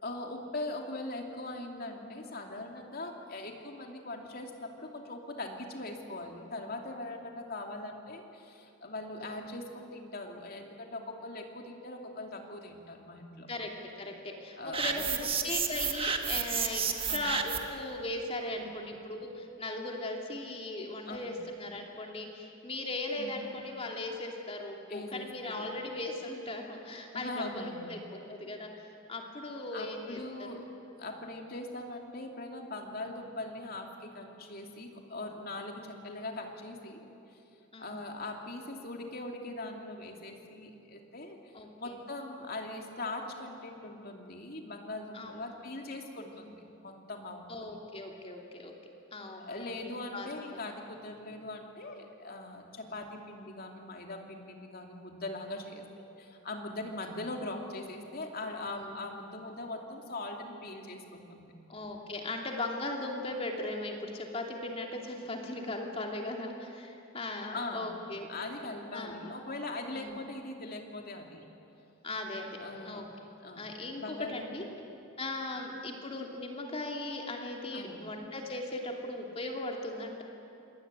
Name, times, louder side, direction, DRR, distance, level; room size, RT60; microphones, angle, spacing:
voice 1, 0.0-13.5 14.6-15.3 17.1-17.3 18.5-18.8 21.1-21.4 23.2-23.4 24.9-25.8 27.1-27.9 29.7-30.7 31.0-37.4 37.8-41.4 41.8-46.5 46.8-47.7 49.4-61.5 67.5-68.0 68.3-71.5 72.6-73.0 73.4-74.5 77.7-78.0, left 2 dB, 50° left, 2 dB, 2.8 m, -41 dB
voice 2, 14.0-28.8 29.1-30.5 37.7-38.0 41.5-41.9 45.1-45.5 46.3-46.5 47.5-48.7 49.1-50.3 52.9-53.1 58.6-59.0 61.7-68.3 68.9-69.2 70.0-70.2 72.0-73.1 73.6-74.7 75.2-80.2, left 2 dB, 30° left, 1 dB, 2.7 m, -38 dB
sound 1, 14.7-17.8, right 6 dB, 25° right, 1.5 m, -31 dB
26.5 x 20.5 x 9.7 m, 2.7 s
head